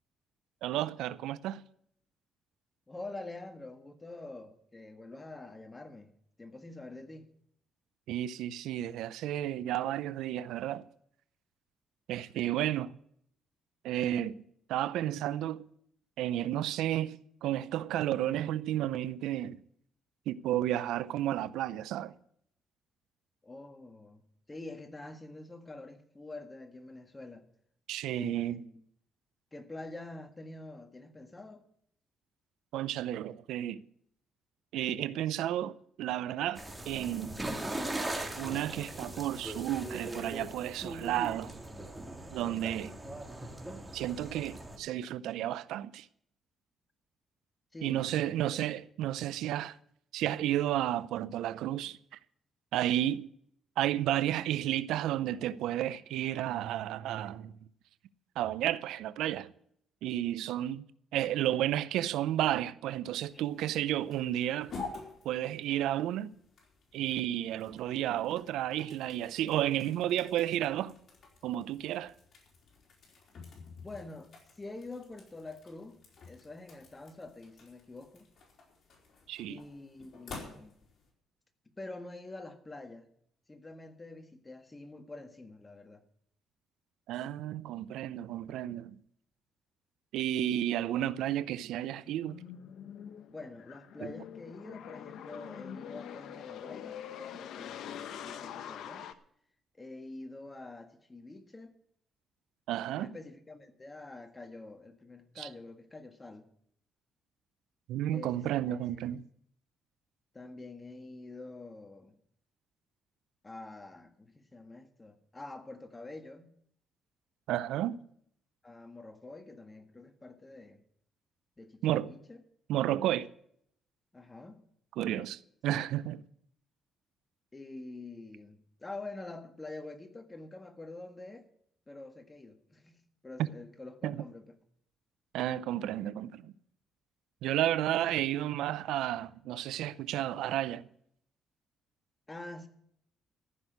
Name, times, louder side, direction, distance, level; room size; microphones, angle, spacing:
voice 1, 0.6-1.6 8.1-10.8 12.1-13.0 13.8-14.4 14.7-15.6 16.2-19.6 20.3-22.1 27.9-28.6 32.7-33.8 34.7-37.4 38.4-41.6 42.3-42.9 43.9-46.1 47.8-49.8 50.1-52.0 52.7-53.3 53.8-57.5 58.4-59.5 60.0-60.8 61.1-64.7 65.2-66.3 66.9-70.9 71.4-72.1 79.3-79.6 87.1-89.0 90.1-92.4 102.7-103.2 105.4-105.5 107.9-109.2 117.5-118.0 121.8-122.1 122.7-123.3 125.0-126.2 133.4-133.5 134.0-134.2 135.3-136.5 137.4-140.9, right 12 dB, 90° right, 0.5 m, -32 dB
voice 2, 2.9-6.1 6.4-7.3 23.4-24.2 24.5-27.4 28.1-28.8 29.5-31.6 47.7-48.6 63.3-63.4 73.8-76.0 76.2-78.3 79.5-80.8 81.8-83.1 83.5-86.0 93.3-97.0 97.4-99.1 99.8-101.7 102.9-106.5 108.1-108.4 108.7-109.2 110.3-112.2 113.4-116.5 118.6-120.8 121.6-122.4 124.1-124.6 127.5-131.5 131.9-134.5 142.3-142.7, left 2 dB, 20° left, 1.6 m, -46 dB
sound 1, 36.5-44.8, right 1 dB, 15° right, 2.2 m, -40 dB
sound 2, 63.1-81.1, left 4 dB, 55° left, 4.5 m, -50 dB
sound 3, 91.7-99.1, left 9 dB, 80° left, 0.9 m, -44 dB
14.5 x 6.2 x 9.3 m
cardioid pair, 90°, 0 cm